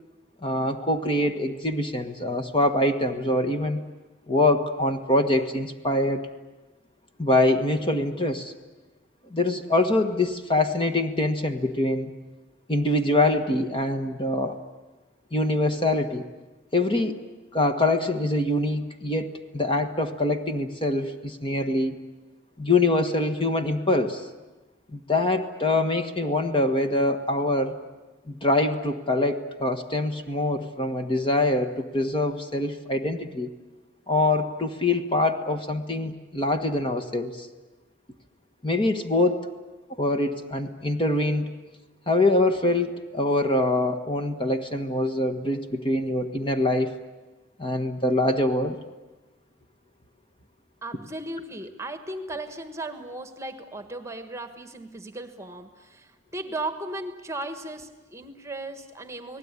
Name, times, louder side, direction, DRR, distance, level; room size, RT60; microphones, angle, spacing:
voice 1, 0.4-3.8 4.3-6.3 7.2-8.5 9.3-12.1 12.7-14.6 15.3-16.2 16.7-17.2 17.5-22.0 22.6-24.2 24.9-27.8 28.3-33.5 34.1-37.5 38.6-39.5 40.0-41.5 42.1-46.9 47.6-48.8, left 2 dB, 25° left, 7 dB, 1.4 m, -24 dB
voice 2, 50.8-59.4, right 2 dB, 15° right, 8 dB, 1.4 m, -36 dB
29.5 x 19.0 x 9.7 m, 1.2 s
head